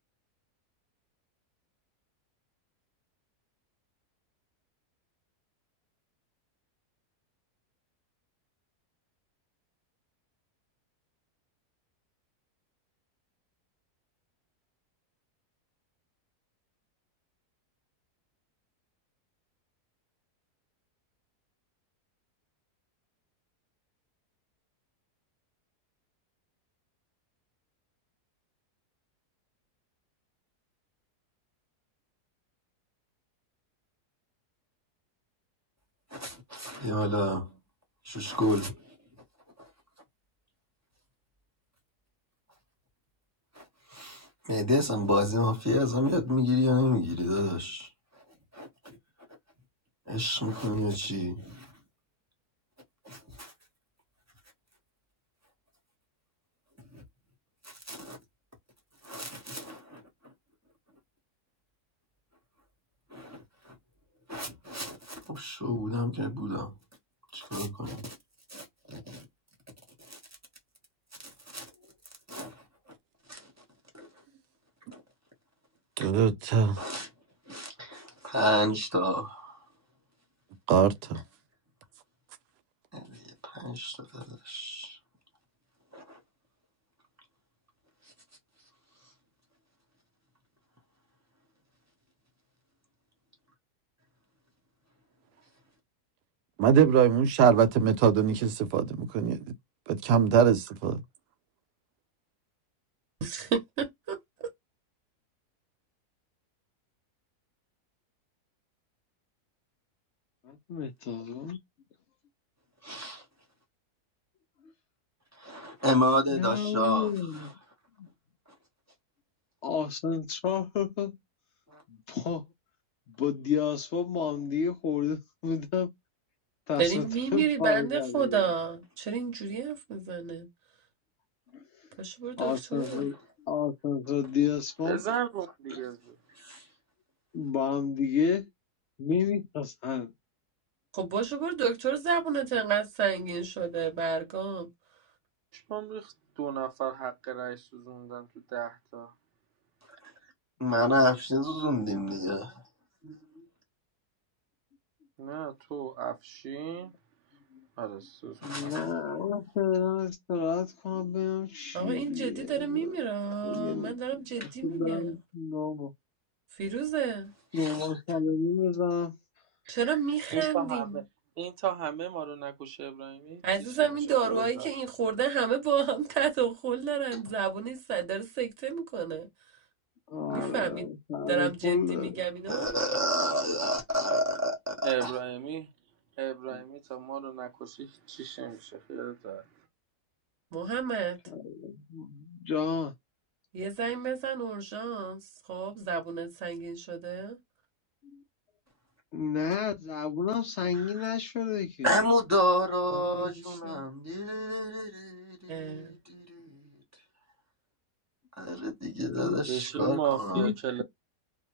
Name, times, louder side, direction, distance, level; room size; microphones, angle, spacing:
voice 1, 36.1-37.6 38.0-38.8 43.9-47.9 48.5-49.0 50.1-51.7 53.0-53.5 56.9-57.0 57.9-58.2 59.0-60.0 63.1-63.4 64.3-66.7 67.3-68.2 68.5-69.3 70.1-70.2 71.5-71.7 72.3-72.5 73.3-73.4 73.9-74.1 74.9-75.0 76.8-77.1 77.5-79.6 82.9-85.0 85.9-86.2 112.8-113.2 115.4-117.1 132.9-133.0 136.4-136.6 150.6-152.5 153.0-153.4 158.4-158.9 167.5-167.8 182.5-185.1 201.8-206.2 208.4-210.4, left 1 dB, 15° right, 0.7 m, -29 dB
voice 2, 76.0-76.8 80.7-81.2 96.6-99.4 99.9-101.0, right 7 dB, 90° right, 1.2 m, -23 dB
voice 3, 103.2-104.2 126.8-130.5 132.0-133.1 140.9-144.7 161.7-165.2 166.6-167.3 169.7-171.0 173.4-179.3 180.3-180.9 181.3-182.7 190.5-191.2 193.5-195.2 195.5-197.4 202.9-203.8 205.5-206.0, right 7 dB, 55° right, 0.9 m, -31 dB
voice 4, 110.5-111.6 116.3-117.5 118.0-118.1 119.6-121.2 121.9-122.4 123.1-125.9 126.7-127.1 127.3-128.4 132.4-133.1 133.5-135.0 137.3-138.4 139.0-140.1 158.4-162.9 163.4-163.9 164.4-165.9 167.5-169.1 180.1-182.2 191.3-192.9 199.1-202.0 208.7-208.8 209.1-209.5 210.4-210.5, left 7 dB, 70° left, 0.6 m, -30 dB
voice 5, 134.8-136.1 145.5-149.1 155.2-156.9 157.8-158.7 169.7-170.0 170.3-171.0 171.4-173.4 173.8-173.9 174.2-174.7 180.3-180.5 184.8-185.7 186.2-189.4 209.5-210.8, right 10 dB, 70° right, 0.5 m, -35 dB
2.7 x 2.2 x 2.9 m
omnidirectional pair, 1.7 m